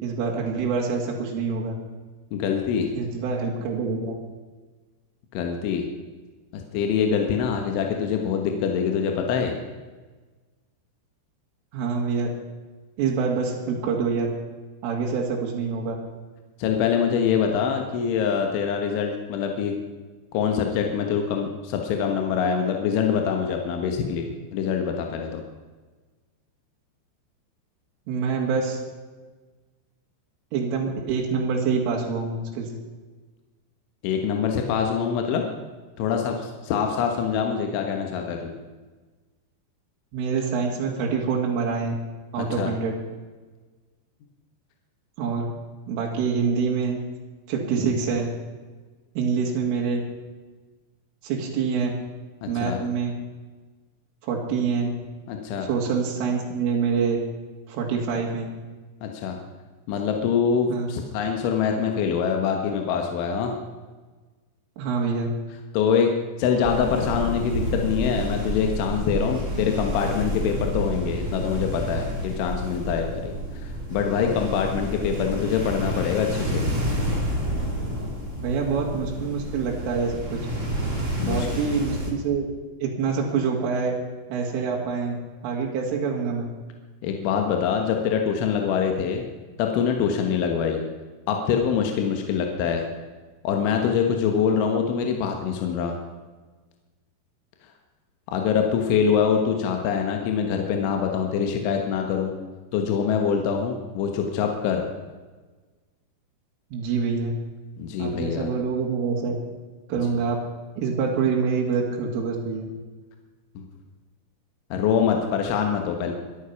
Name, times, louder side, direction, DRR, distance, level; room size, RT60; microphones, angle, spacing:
voice 1, 0.0-1.7 2.9-4.2 11.7-12.3 13.0-14.3 14.8-16.0 28.1-28.8 30.5-32.7 40.1-41.9 42.3-42.9 45.2-45.5 45.9-47.0 47.5-48.3 49.2-50.0 51.2-51.9 52.5-53.1 54.2-54.9 55.6-57.2 57.7-58.5 60.7-60.9 64.8-65.3 78.4-80.4 81.2-82.5 82.8-83.9 84.3-85.2 85.4-86.5 106.7-107.3 108.0-109.4 109.9-110.4 110.8-112.7, right 5 dB, 90° right, -1 dB, 4.7 m, -26 dB
voice 2, 2.3-2.9 5.3-5.9 6.5-9.5 16.6-19.8 20.3-25.4 34.0-35.4 36.0-38.5 42.4-42.7 52.4-52.8 55.3-55.7 59.0-59.4 59.9-63.6 65.7-66.1 66.4-73.3 73.6-76.7 81.2-81.5 87.0-89.3 89.6-90.8 91.3-92.9 93.5-96.0 98.3-102.3 102.7-104.9 107.8-108.5 113.6-113.7 114.7-116.1, left 7 dB, 80° left, 3 dB, 3.7 m, -24 dB
sound 1, 66.6-82.1, equal, 25° right, 2.0 m, -29 dB
24.0 x 10.5 x 5.8 m, 1.3 s
omnidirectional pair, 5.6 m